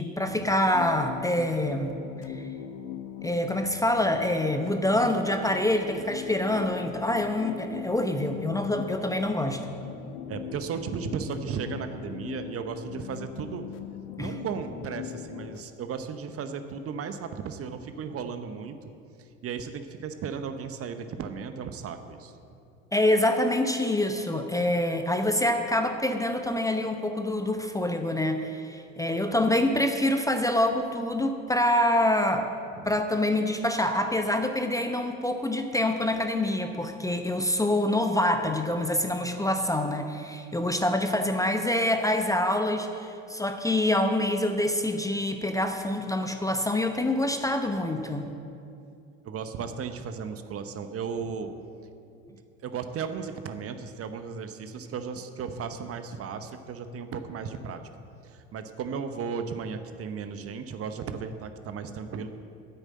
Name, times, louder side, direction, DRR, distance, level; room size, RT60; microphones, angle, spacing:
voice 1, 0.0-1.9 2.3-2.4 3.2-9.7 14.2-14.3 22.9-32.5 32.8-48.3, left 1 dB, 10° left, 6 dB, 0.8 m, -26 dB
sound 1, 0.7-15.6, left 10 dB, 65° left, 1.0 m, -40 dB
voice 2, 10.3-13.6 14.2-18.8 19.2-22.3 32.7-32.8 49.2-51.5 52.6-57.8 58.2-62.3, right 6 dB, 35° right, 9 dB, 0.9 m, -35 dB
9.9 x 9.0 x 7.5 m, 2.6 s
figure-of-eight pair, 70°, 39 cm